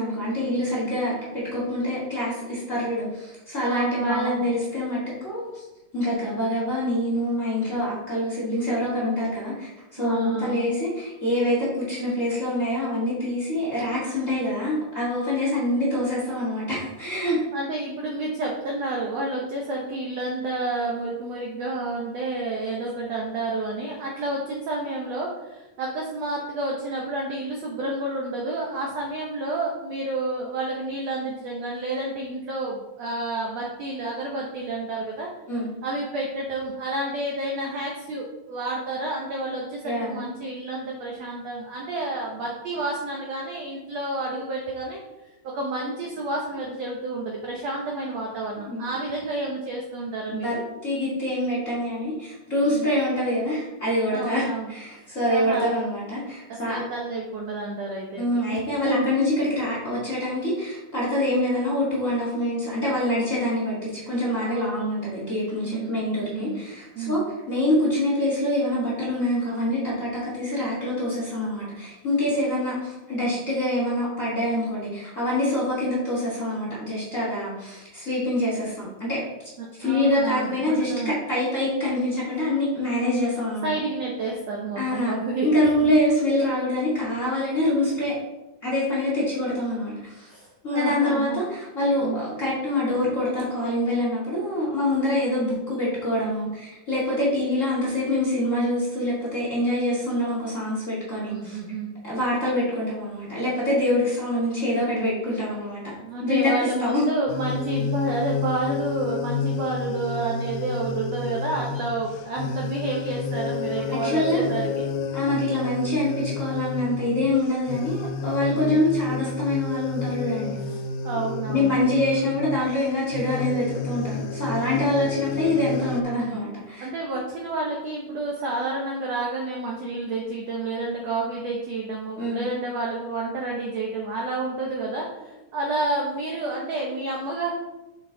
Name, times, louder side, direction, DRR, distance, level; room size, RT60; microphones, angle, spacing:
voice 1, 0.0-5.5 5.9-17.4 35.5-35.7 39.8-40.2 48.7-48.9 50.3-50.5 50.8-56.8 58.2-67.2 67.5-79.2 79.8-83.7 84.8-85.1 85.4-88.1 88.6-90.3 90.6-101.6 102.0-105.9 106.2-106.5 106.8-107.0 114.0-114.4 115.1-120.6 121.5-126.9 132.2-132.5, left 1 dB, 30° left, -7 dB, 1.8 m, -25 dB
voice 2, 3.6-4.5 10.0-10.6 17.5-35.3 35.8-45.0 45.4-50.6 52.7-52.9 54.1-54.7 55.3-55.7 56.7-58.2 58.5-58.6 58.8-59.1 64.4-64.8 65.6-65.9 66.2-66.6 67.0-67.2 79.6-81.2 83.6-85.5 85.8-85.9 90.3-91.4 92.0-92.2 101.3-101.9 106.0-114.9 118.5-118.8 120.7-121.8 126.8-137.5, right 2 dB, 70° right, -2 dB, 1.6 m, -30 dB
sound 1, 107.3-126.0, left 4 dB, 85° left, 2.3 m, -30 dB
6.2 x 6.1 x 3.8 m, 1.0 s
omnidirectional pair, 4.1 m